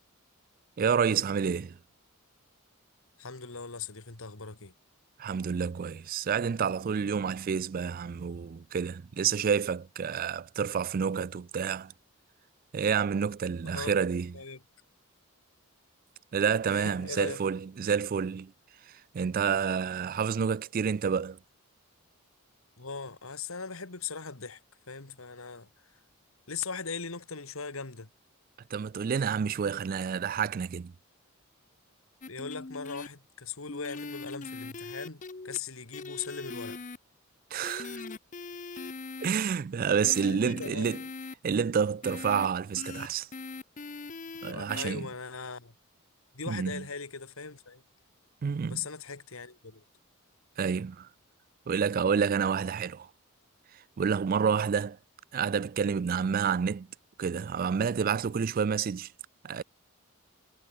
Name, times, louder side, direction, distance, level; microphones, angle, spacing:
voice 1, 0.8-1.8 5.2-11.9 12.7-14.3 16.3-18.5 18.9-21.4 28.7-30.9 37.5-38.0 39.2-41.0 41.4-43.3 44.4-45.0 46.5-46.8 48.4-48.8 50.6-51.1 51.7-53.1 54.0-55.0 55.3-56.9 57.2-59.1 59.4-59.6, right 6 dB, 40° right, 0.3 m, -29 dB
voice 2, 3.2-4.7 13.6-13.9 14.3-14.6 16.7-17.4 22.8-24.6 24.9-25.7 26.5-28.1 32.3-36.8 40.2-40.9 44.5-45.7 46.3-47.8 48.7-49.8, left 5 dB, 75° left, 2.1 m, -39 dB
sound 1, 32.2-33.1 33.7-35.6 35.9-37.0 37.6-39.3 40.0-41.3 42.0-42.5 42.8-43.1 43.3-44.8, left 3 dB, 35° left, 0.7 m, -41 dB
head